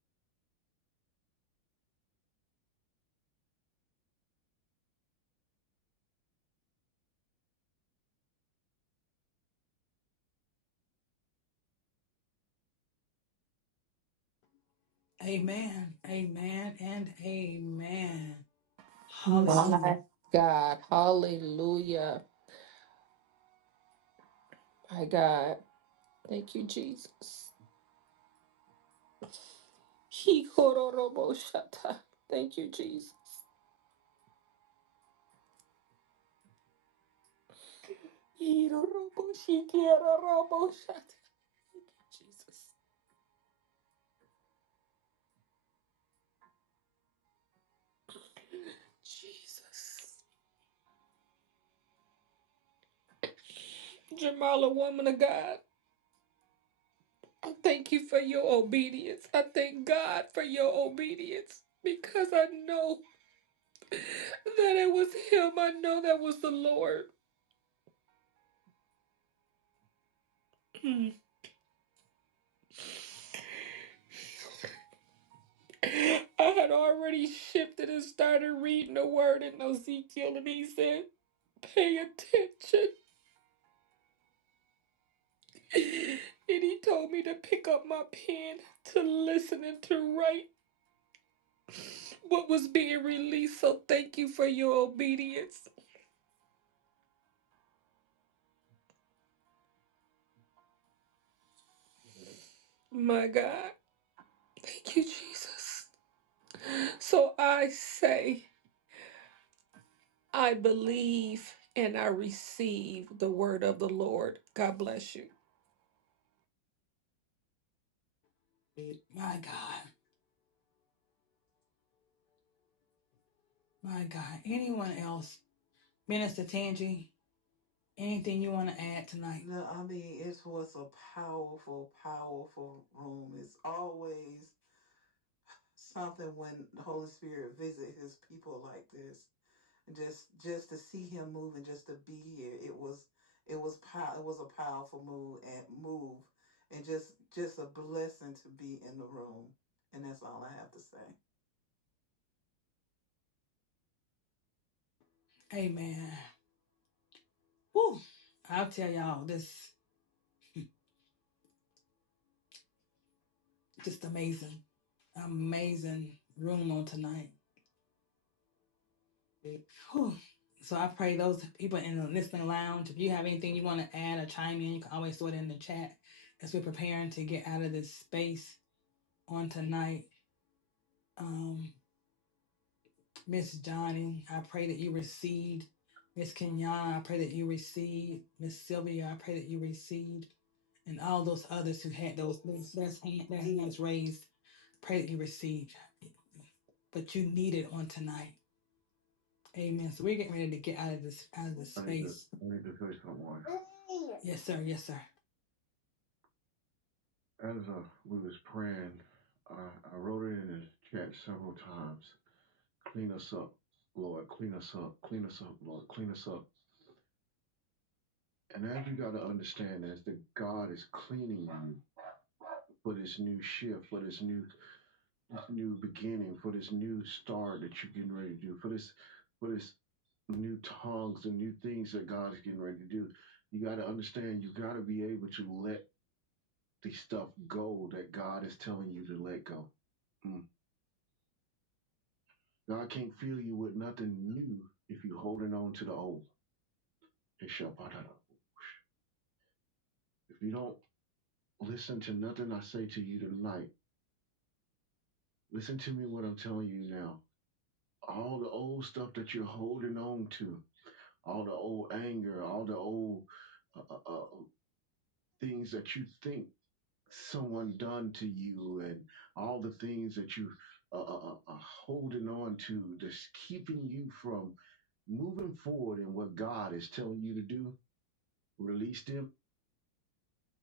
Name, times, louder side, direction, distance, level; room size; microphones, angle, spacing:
voice 1, 15.2-18.4 19.1-19.9 118.8-119.9 123.8-125.4 126.1-127.1 128.0-129.4 155.5-156.3 157.7-159.7 160.5-160.6 163.8-164.6 165.2-167.3 169.4-170.3 170.6-178.5 179.3-180.0 181.2-181.7 183.3-185.6 186.2-190.2 190.9-194.2 194.5-195.9 196.9-198.3 199.5-202.2 203.4-205.1, left 7 dB, 70° left, 1.0 m, -36 dB
voice 2, 18.9-20.0 20.3-22.2 22.5-22.8 24.9-25.6 26.2-27.5 29.2-29.6 30.1-32.0 32.3-33.1 37.6-38.0 38.4-41.0 48.1-48.2 48.5-48.8 49.1-50.0 53.4-55.6 57.4-61.4 61.8-63.0 63.9-67.0 70.8-71.1 72.7-74.8 75.3-75.4 75.8-81.0 81.6-82.9 85.7-90.4 91.7-95.5 102.2-102.5 102.9-103.7 104.6-105.8 106.5-108.5 108.9-109.3 110.3-115.3, right 10 dB, 75° right, 1.3 m, -31 dB
voice 3, 129.4-134.5 135.5-139.2 139.5-149.5 149.9-151.1, left 1 dB, 15° right, 0.9 m, -44 dB
voice 4, 201.8-202.1 202.4-203.6 207.4-209.2 209.5-212.1 212.8-213.5 213.9-216.4 216.8-216.9 218.5-224.8 225.3-229.7 230.3-235.8 236.8-239.7 240.2-240.4 242.7-244.6 244.9-246.2 247.4-248.1 248.6-248.8 250.3-250.7 251.6-253.7 255.5-257.2 258.0-264.5 265.4-266.4 267.1-274.8 275.1-277.7 278.6-279.2, right 4 dB, 60° right, 1.5 m, -40 dB
4.4 x 3.1 x 2.5 m
omnidirectional pair, 2.2 m